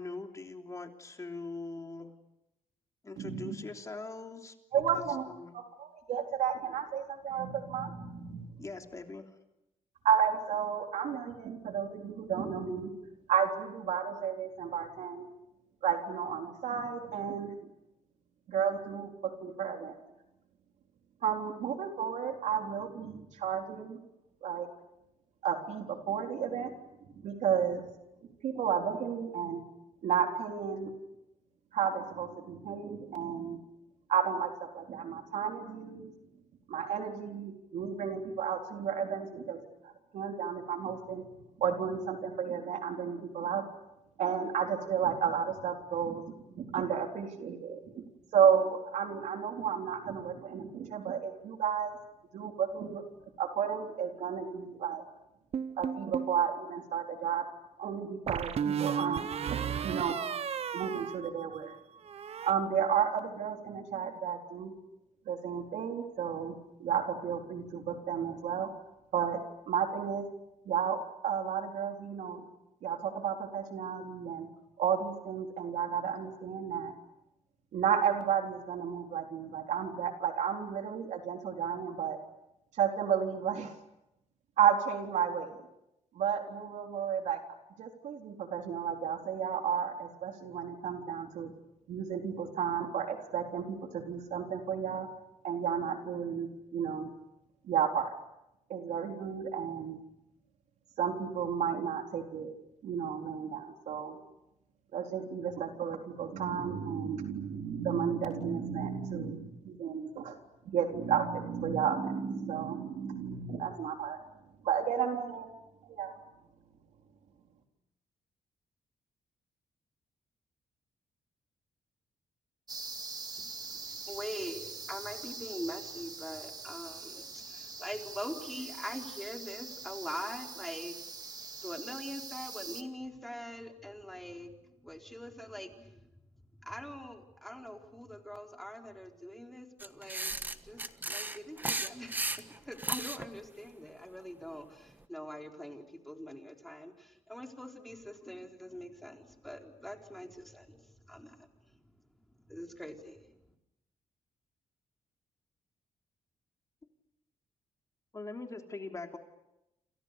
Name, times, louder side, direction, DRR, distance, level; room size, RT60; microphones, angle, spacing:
voice 1, 0.0-2.1 3.0-4.6 4.9-5.6 8.6-9.3 127.1-127.2 158.1-159.2, left 3 dB, 25° left, 4 dB, 3.1 m, -42 dB
voice 2, 3.2-3.6 4.7-5.3 5.5-8.5 10.0-12.9 13.3-15.3 15.8-17.5 18.5-20.0 21.2-24.0 24.4-24.7 25.4-26.8 27.1-27.9 28.4-29.6 30.0-30.9 31.7-33.6 34.1-36.2 36.7-39.6 39.8-41.2 41.6-43.6 44.2-48.0 48.3-52.0 52.3-53.0 53.4-55.0 55.8-57.4 57.8-60.2 60.7-61.7 62.4-64.7 65.3-68.7 69.1-69.4 69.7-70.3 70.7-72.4 72.8-74.5 74.8-76.9 77.7-82.2 82.7-83.7 84.6-85.7 86.1-87.4 87.8-91.5 91.9-95.1 95.4-97.1 97.7-98.1 98.7-100.0 101.0-102.5 102.8-104.2 104.9-110.4 110.7-114.2 114.6-115.5 115.8-116.1, right 8 dB, 80° right, 3 dB, 3.9 m, -32 dB
sound 1, 55.5-56.4 58.3-61.8 62.1-62.5, right 7 dB, 60° right, 1.2 m, -34 dB
sound 2, 122.7-132.8, right 4 dB, 35° right, 2.3 m, -43 dB
voice 3, 123.4-130.9 131.6-136.1 136.6-140.3 140.6-151.8 152.5-153.4, equal, ahead, 2 dB, 4.2 m, -44 dB
sound 3, 139.8-143.3, right 2 dB, 15° right, 1.4 m, -35 dB
28.5 x 28.0 x 6.8 m, 0.89 s
cardioid pair, 105°, 12 cm